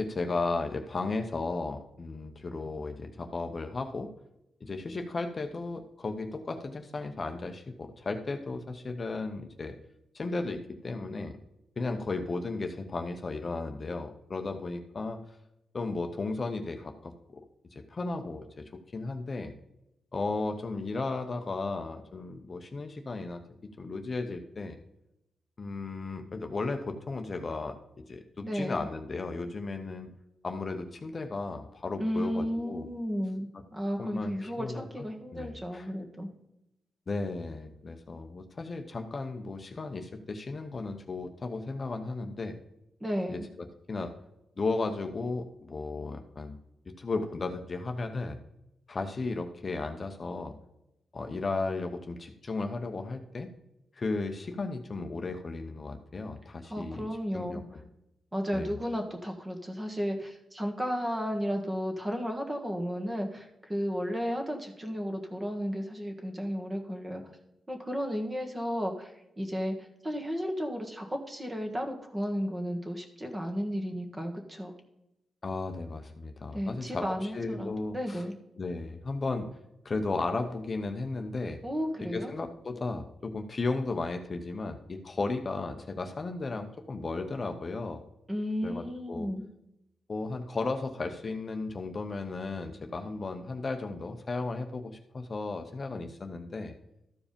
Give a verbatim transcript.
제가 이제 방에서 음 주로 이제 작업을 하고 이제 휴식할 때도 거기 똑같은 책상에서 앉아 쉬고 잘 때도 사실은 이제 침대도 있기 때문에 그냥 거의 모든 게 제 방에서 일어나는데요. 그러다 보니까 좀 뭐 동선이 되게 가깝고 이제 편하고 이제 좋긴 한데 어 좀 일하다가 좀 뭐 쉬는 시간이나 특히 좀 루즈해질 때 음 근데 원래 보통은 제가 이제 눕지는 네. 않는데요. 요즘에는 아무래도 침대가 바로 보여 가지고 음. 아 아 그럼 또 쪼끔만 유혹을 참기가 피곤하다? 네. 힘들죠, 아무래도. 네. 그래서 뭐 사실 잠깐 뭐 시간 있을 때 쉬는 거는 좋다고 생각은 하는데 이제 네. 제가 특히나 누워 가지고 뭐 약간 유튜브를 본다든지 하면은 다시 이렇게 앉아서 어 일하려고 좀 집중을 하려고 할 때 그 시간이 좀 오래 걸리는 것 같아요, 아 다시 그럼요. 집중력을 맞아요. 네. 누구나 또 다 그렇죠. 사실 잠깐이라도 다른 걸 하다가 오면은 그 원래 하던 집중력으로 돌아오는 게 사실 굉장히 오래 걸려요. 그럼 그런 의미에서 이제 사실 현실적으로 작업실을 따로 구하는 거는 또 쉽지가 않은 일이니까요. 그쵸? 아 네 맞습니다. 네. 사실 집 안에서라도 작업실도 네네. 네 한번 그래도 알아보기는 했는데 오 이게 그래요? 생각보다 쪼금 비용도 많이 들지만 이 거리가 제가 사는 데랑 쪼끔 멀더라고요. 그래 가지고 음. 뭐 한 걸어서 갈 수 있는 정도면은 제가 한번 한 달 정도 사용을 해 보고 싶어서 생각은 있었는데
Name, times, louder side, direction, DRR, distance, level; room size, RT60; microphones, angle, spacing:
voice 1, 0.0-4.1 4.6-9.8 10.1-11.4 11.8-15.2 15.7-17.4 17.7-19.5 20.1-23.4 23.8-24.8 25.6-27.8 28.1-30.1 30.4-32.9 34.0-35.1 35.3-35.9 37.1-42.5 43.3-43.4 43.9-44.1 44.6-46.6 46.9-48.4 48.9-50.6 51.1-53.5 54.0-57.0 57.3-57.6 58.5-58.7 75.4-78.2 78.6-79.5 79.8-81.6 82.0-88.0 88.6-89.3 90.1-96.7, left 3 dB, 35° left, 5 dB, 0.8 m, -35 dB
voice 2, 28.4-28.9 32.0-36.3 43.0-43.5 56.7-57.6 58.3-67.2 67.7-69.8 70.0-74.7 76.5-78.4 81.6-82.3 88.3-89.5, equal, 15° right, 3 dB, 1.5 m, -33 dB
13.0 x 4.9 x 5.2 m, 0.86 s
wide cardioid pair, 120°, 0 cm